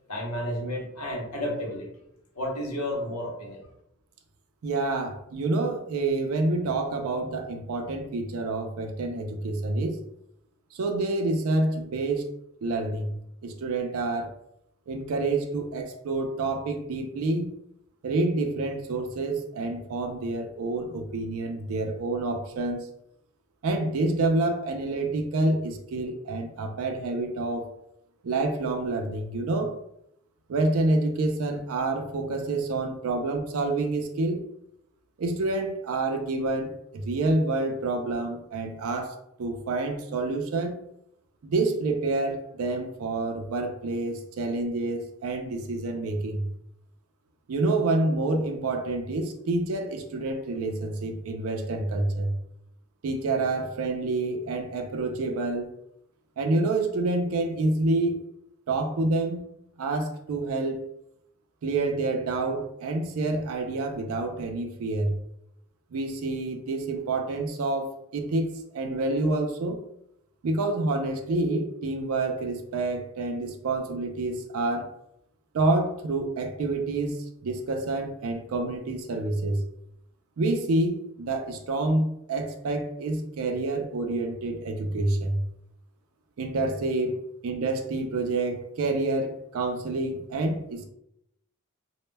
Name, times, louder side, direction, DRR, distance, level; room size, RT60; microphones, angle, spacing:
voice 1, 0.1-1.9 2.4-3.6, left 1 dB, 85° left, -1 dB, 0.8 m, -31 dB
voice 2, 4.6-10.0 10.7-12.3 12.6-14.3 14.9-17.5 18.0-22.9 23.6-27.7 28.2-29.7 30.5-34.4 35.2-40.8 41.4-46.5 47.5-52.3 53.0-55.7 56.4-58.2 58.7-59.4 59.8-60.8 61.6-65.1 65.9-68.5 68.7-69.8 70.4-74.9 75.5-79.6 80.4-85.4 86.4-87.2 87.4-90.9, right 2 dB, 70° right, 4 dB, 0.4 m, -28 dB
2.1 x 2.1 x 3.2 m, 0.77 s
head